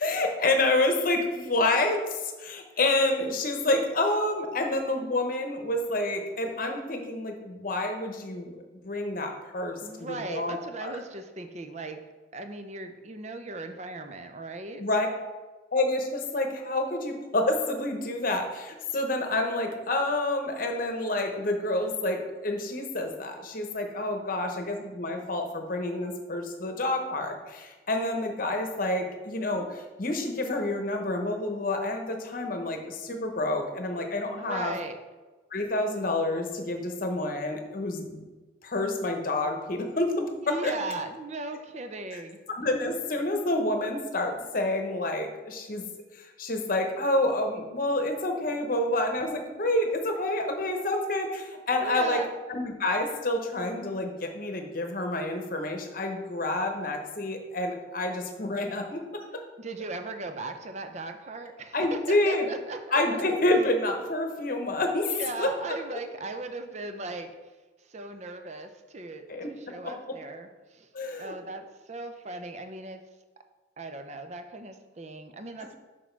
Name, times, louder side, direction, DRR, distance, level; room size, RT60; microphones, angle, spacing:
voice 1, 0.0-8.5 8.8-10.9 14.8-15.1 15.7-34.8 35.5-38.2 38.6-40.7 42.1-42.2 42.6-45.8 46.1-52.2 52.5-59.3 61.7-62.5 62.9-65.1 65.4-65.5 65.9-66.0 69.3-69.5 69.8-70.1 70.9-71.3, left 2 dB, 45° left, 4 dB, 1.0 m, -28 dB
voice 2, 9.8-12.0 12.3-14.8 34.3-35.0 40.5-42.4 51.8-52.3 59.6-62.8 63.6-63.8 65.1-67.4 67.9-70.9 71.2-73.0 73.8-75.8, right 2 dB, 35° right, 7 dB, 0.6 m, -38 dB
6.3 x 6.0 x 4.5 m, 1.2 s
head